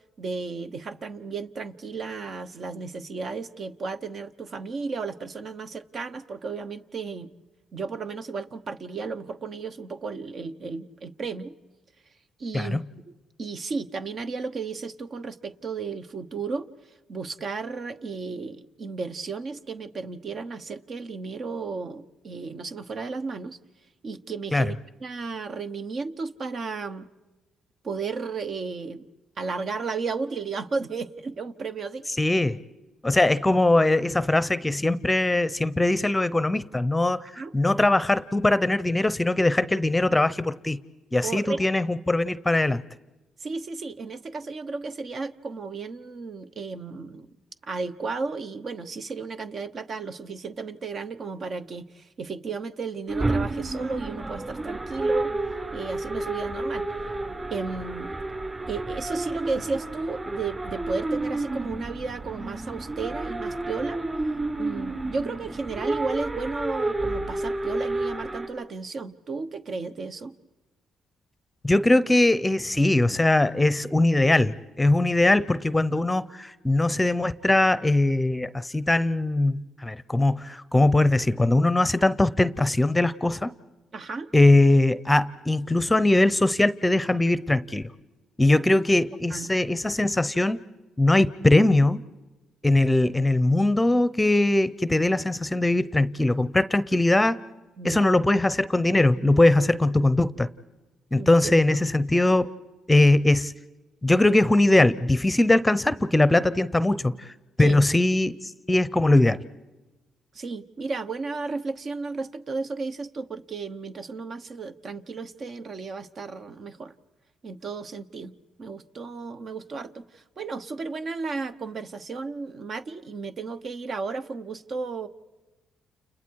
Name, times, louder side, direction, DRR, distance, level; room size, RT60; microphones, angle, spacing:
voice 1, 0.2-7.3 7.7-11.6 12.4-12.8 13.1-13.2 13.4-16.7 17.1-23.6 24.0-24.7 25.0-27.1 27.8-29.0 29.4-32.0 37.3-37.5 41.2-41.6 43.4-47.3 47.6-55.3 55.7-56.8 57.5-58.2 58.7-64.0 64.6-70.3 83.9-84.3 89.3-89.5 97.8-98.0 101.1-101.3 107.6-107.8 110.3-116.9 117.4-118.3 118.6-125.1, right 4 dB, 50° right, 10 dB, 1.1 m, -34 dB
voice 2, 32.2-32.6 33.0-37.2 37.5-40.8 41.1-42.8 71.6-83.5 84.3-87.8 88.4-90.6 91.0-92.0 92.6-97.4 97.8-100.5 101.1-102.5 102.9-103.5 104.0-107.1 107.6-109.4, left 2 dB, 10° left, 16 dB, 0.8 m, -21 dB
sound 1, 53.1-68.5, right 2 dB, 30° right, 4.4 m, -30 dB
30.0 x 29.5 x 4.7 m, 1.1 s
cardioid pair, 90°, 0 cm